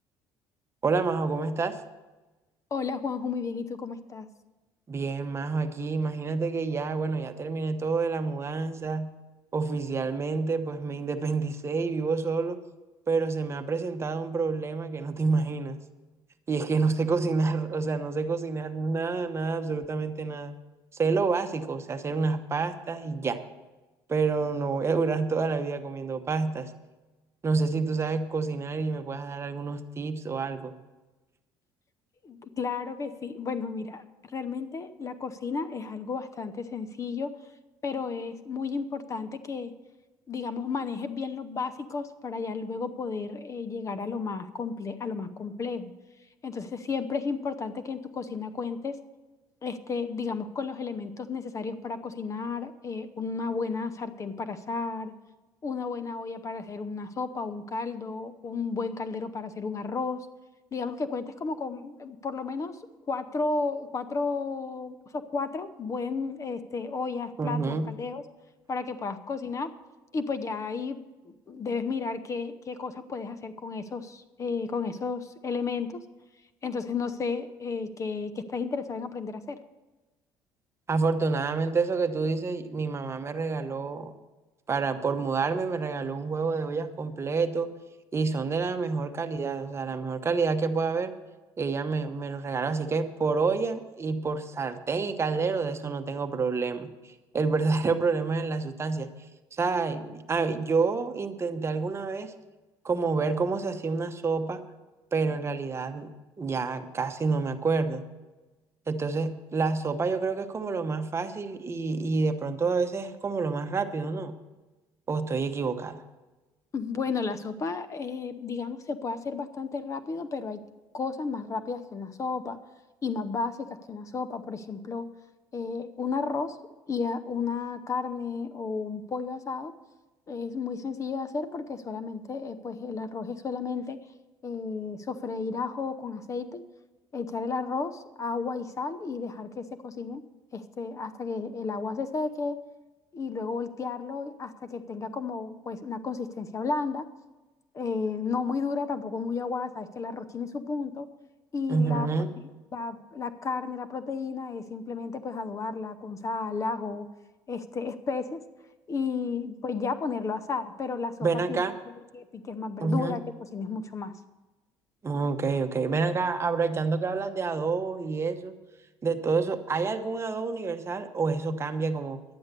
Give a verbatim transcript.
Hola Majo, ¿cómo estás? Hola Juanjo, muy bien. ¿Y tú cómo estás? Bien, Majo, aquí. Imagínate que ya, bueno, ya terminé todo de la mudanza. Oficialmente, pues me independicé y vivo solo, pero se me ha presentado un problema que no te imaginas. Y es que no sé cocinar, o sea, no sé cocinar nada, nada, absolutamente nada. Sé lo básico, o sea, hacer unas pastas y ya. Pero no voy a durar toda la vida comiendo pastas. No sé si tú sabes cocinar y me puedas dar algunos tips o algo. Claro que sí. Bueno, mira, realmente la cocina es algo bastante sencillo, pero es muy importante que, digamos, manejes bien los básicos para ya luego poder eh, llegar a lo más comple- a lo más complejo. Entonces, siempre es importante que en tu cocina cuentes, este, digamos, con los elementos necesarios para cocinar, eh, una buena sartén para asar, una buena olla para hacer una sopa o un caldo, un buen caldero para hacer un arroz. Digamos que cuentes como con eh, por lo menos cuatro, cuatro, o sea, cuatro buen este, ollas, platos, Ujú. calderos para que puedas cocinar y pues ya ahí debes mirar qué, qué cosas puedes hacer con esos, eh, con esos elementos. Entonces no sé eh, qué, qué estás interesado en aprender a hacer. Afortunadamente eso que tú dices, mi mamá me regaló, para por mudarme, me regaló un juego de ollas completo y son de la mejor calidad, o sea, la mejor calidad que pueda haber. Ella me, me los regaló, así que por olla y por sartén y caldero, de eso no tengo problema. El verdadero problema es en la sustancia. O sea, a- yo intenté alguna vez como ver cómo se hacía una sopa, pero en realidad ya casi no me acuerdo. Entonces, la sopa yo creo que es como lo más fácil y, y de pronto a veces es como lo más rápido, ¿no? ¿O estoy equivocada? Bueno, la sopa, eh, digamos, se puede hacer bastante rápido, pero hay cosas más rápidas que una sopa y más básicas que una sopa. Por ejemplo, eh, un arroz y a- una carne o un pollo asado es muy sencillo de hacer porque solamente, eh, pues el arroz es solamente eh, sofreír ajo con aceite, echar el arroz, agua y sal y dejar que se cocine este, hasta que el agua se seque y luego voltearlo hasta que tenga como pues una consistencia blanda, eh, no muy dura, tampoco muy aguada, sabes que el arroz tiene su punto y la, Ujú. prote- la, la carne, la proteína es simplemente pues adobarla con sal, ajo, este, especies y pues ya ponerlo a asar, pero la Ven sopa sí acá. requiere que piques más Ujú. verdura, que cocines mucho más. Ok, ok. Ven acá, aprovechando que hablas de adobo y eso, de todo eso, ¿hay algún adobo universal o eso cambia como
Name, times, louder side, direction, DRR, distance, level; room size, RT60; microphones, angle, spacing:
voice 1, 0.8-1.8 4.9-9.1 9.5-12.6 13.1-15.8 16.5-20.6 20.9-23.4 24.1-26.7 27.4-30.7 67.4-67.9 80.9-84.1 84.7-87.7 88.1-91.1 91.6-96.9 97.3-99.1 99.5-102.3 102.8-104.6 105.1-106.1 106.4-108.0 108.9-114.3 115.1-116.0 151.7-152.3 161.2-161.7 162.8-163.2 165.0-168.5 169.0-172.2, right 4 dB, 30° right, 8 dB, 1.0 m, -28 dB
voice 2, 2.7-4.3 32.2-34.0 34.3-37.3 37.8-39.7 40.3-45.9 46.4-49.0 49.6-55.1 55.6-60.3 60.7-62.8 63.1-68.2 68.7-69.7 70.1-71.0 71.2-76.0 76.6-79.6 116.7-120.6 120.9-122.6 123.0-125.1 125.5-126.6 126.9-129.7 130.3-134.0 134.4-136.6 137.1-140.2 140.5-142.6 143.1-147.0 147.7-151.1 151.5-152.1 152.7-157.1 157.5-158.4 158.9-161.6 162.1-163.2 163.5-164.1, left 4 dB, 35° left, 12 dB, 0.8 m, -33 dB
11.5 x 9.5 x 6.7 m, 1.1 s
cardioid pair, 100°, 9 cm